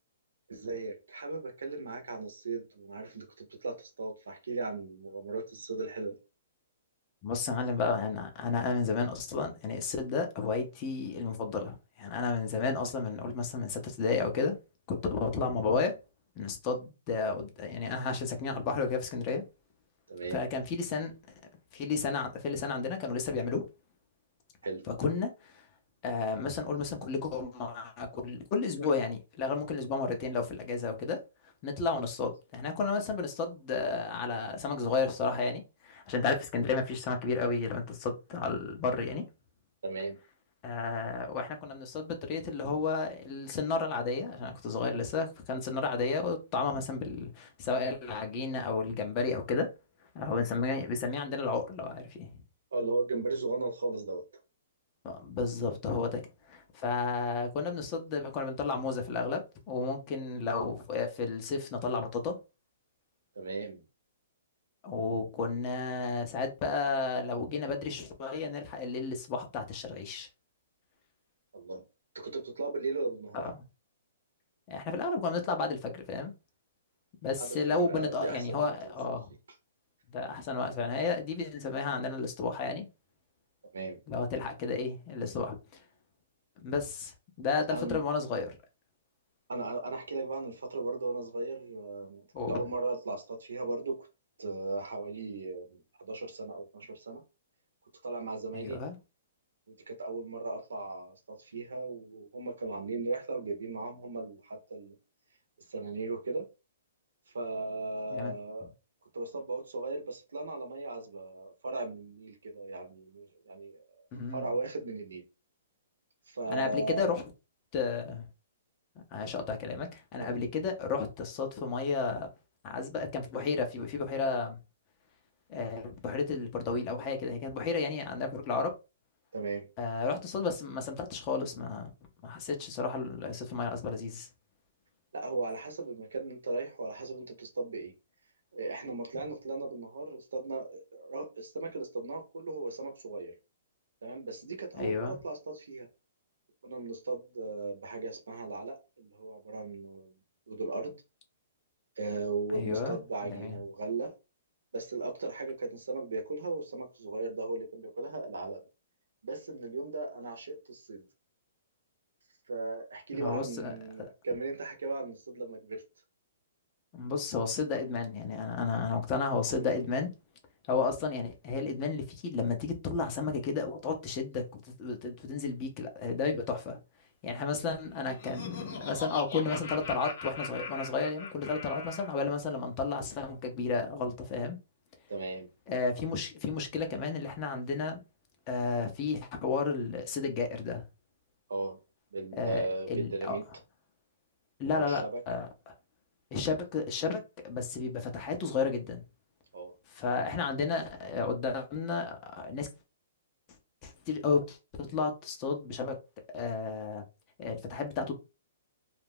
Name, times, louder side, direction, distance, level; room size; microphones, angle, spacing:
voice 1, 0.5-6.2 20.1-20.4 24.6-24.8 39.8-40.2 52.7-54.2 63.4-63.8 71.5-71.8 72.1-73.4 77.4-78.7 83.7-84.0 87.7-88.0 89.5-94.1 94.4-97.2 98.0-98.8 99.9-104.9 105.7-106.5 107.3-108.7 109.1-114.0 114.3-115.2 116.3-117.1 120.2-120.5 129.3-129.7 135.1-137.9 138.5-143.3 144.0-145.9 146.6-150.1 150.5-150.9 152.0-154.1 154.7-158.6 159.2-161.0 162.5-165.8 169.5-169.8 185.1-185.5 191.5-191.8 192.1-193.4 194.7-195.2 199.5-199.7, right 3 dB, 85° right, 0.8 m, -36 dB
voice 2, 7.2-14.6 14.9-15.9 16.4-19.4 20.3-21.1 21.7-23.6 24.9-25.6 26.0-31.2 31.6-39.2 40.6-49.7 50.1-52.3 55.0-56.2 56.5-62.4 64.8-70.3 73.3-73.6 74.7-76.3 77.2-79.3 80.1-82.9 84.1-85.6 86.6-87.1 87.4-88.6 92.3-92.6 98.5-99.0 108.1-108.3 114.1-114.5 116.5-117.2 117.7-118.3 119.1-122.3 122.6-124.6 125.5-128.7 129.8-131.9 132.2-134.3 144.8-145.2 152.5-153.6 163.2-163.7 166.9-170.1 170.7-176.8 177.2-184.6 185.7-188.0 188.5-190.8 192.3-193.4 194.6-195.5 196.3-199.0 200.0-202.7 203.8-206.0 206.3-207.0 207.4-208.1, left 4 dB, 35° left, 0.7 m, -32 dB
Laughter, 177.8-182.2, left 5 dB, 60° left, 0.8 m, -41 dB
2.4 x 2.1 x 3.4 m
hypercardioid pair, 140°, 0 cm